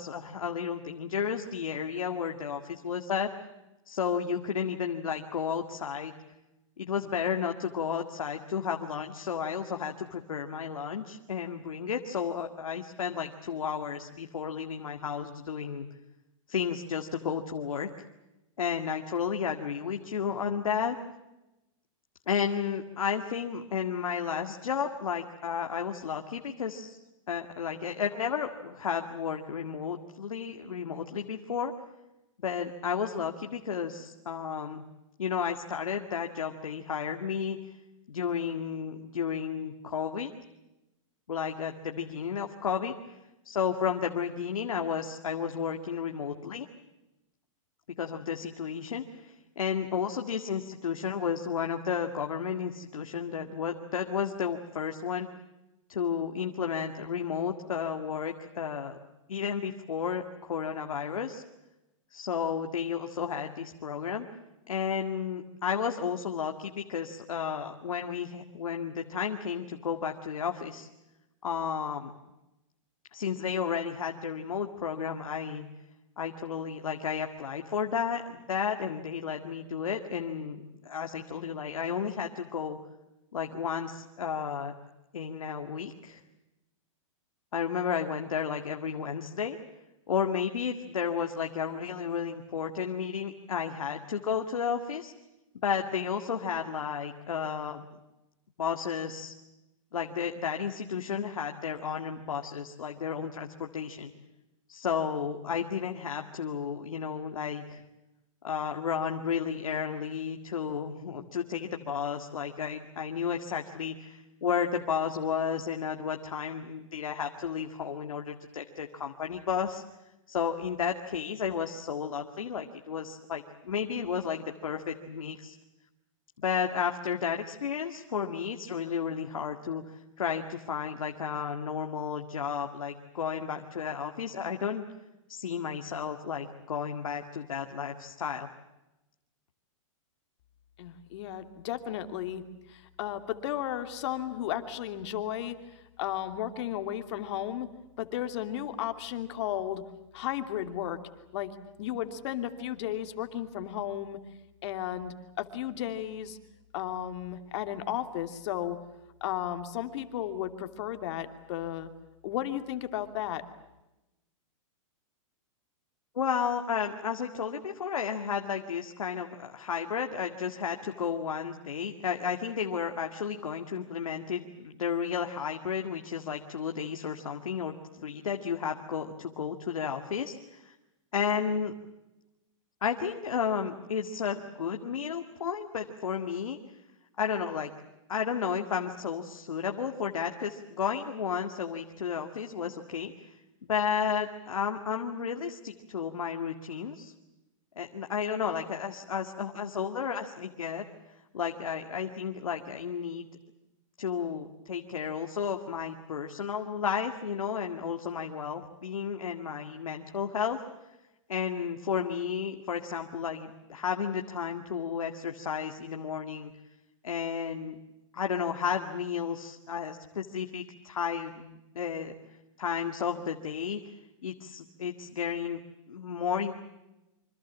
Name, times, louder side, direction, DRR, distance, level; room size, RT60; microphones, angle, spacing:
voice 1, 0.0-3.3 3.9-6.1 6.8-15.9 16.5-17.9 18.6-21.0 22.3-27.0 27.3-31.7 32.4-34.8 35.2-37.6 38.1-40.3 41.3-42.9 43.4-46.7 48.0-55.3 55.9-59.0 59.3-61.4 62.1-64.3 64.7-70.9 71.4-72.1 73.1-75.6 76.2-82.8 83.3-84.7 85.1-86.2 87.5-89.6 90.1-95.1 95.5-97.8 98.6-99.3 99.9-104.1 104.7-107.8 108.4-119.8 120.3-125.6 126.4-134.8 135.3-138.5 166.1-180.7 181.1-181.7 182.8-186.6 187.2-187.7 188.1-193.1 193.6-197.1 197.8-200.8 201.3-203.3 204.0-210.6 211.3-216.5 217.0-217.8 218.1-222.2 222.6-223.8 224.2-225.6 225.9-226.5, left 7 dB, 90° left, 4 dB, 2.0 m, -32 dB
voice 2, 140.8-142.4 142.7-145.6 146.0-147.7 148.0-149.8 150.1-151.0 151.3-151.5 151.8-154.2 154.6-156.4 156.7-158.8 159.2-161.9 162.2-163.4, left 12 dB, 55° left, 8 dB, 2.8 m, -34 dB
26.0 x 25.5 x 7.3 m, 0.96 s
hypercardioid pair, 135°, 17 cm